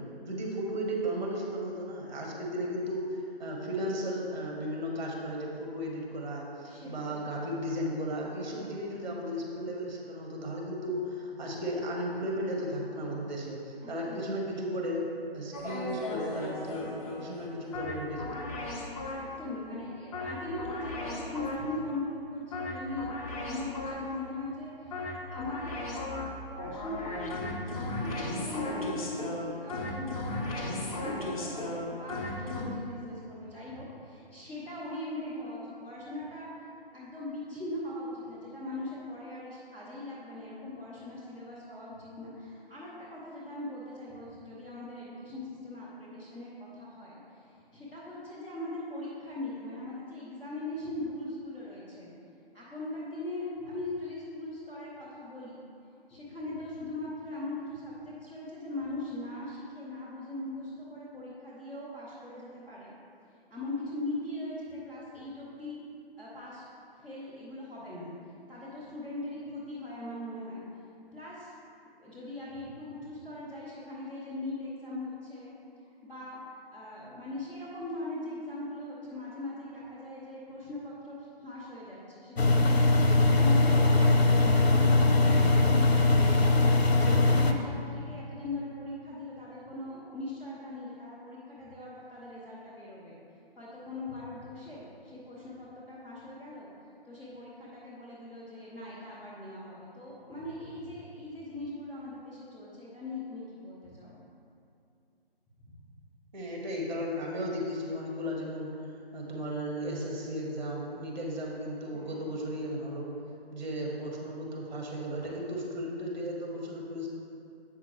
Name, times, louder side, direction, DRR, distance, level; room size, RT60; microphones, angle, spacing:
voice 1, 0.2-15.0 15.3-16.8 17.2-18.4 106.3-113.1 113.5-117.1, equal, 45° right, -2 dB, 1.4 m, -35 dB
voice 2, 6.6-7.2 13.8-14.4 19.1-25.9 26.5-27.3 27.7-36.5 36.9-52.1 52.5-55.6 56.1-62.9 63.5-65.8 66.2-66.6 67.0-68.1 68.5-70.6 71.1-71.5 72.0-75.5 76.0-76.4 76.7-82.8 83.2-83.9 84.3-86.0 86.5-93.2 93.6-96.7 97.0-104.2 105.7-105.8 111.9-112.3, left 2 dB, 5° left, -14 dB, 0.8 m, -40 dB
sound 1, 15.5-19.5 20.1-21.9 22.5-24.2 24.9-32.6, left 2 dB, 35° left, 0.9 m, -36 dB
Engine, 82.4-87.5, left 2 dB, 90° left, 0.7 m, -21 dB
8.1 x 5.7 x 3.2 m, 2.6 s
figure-of-eight pair, 150°, 31 cm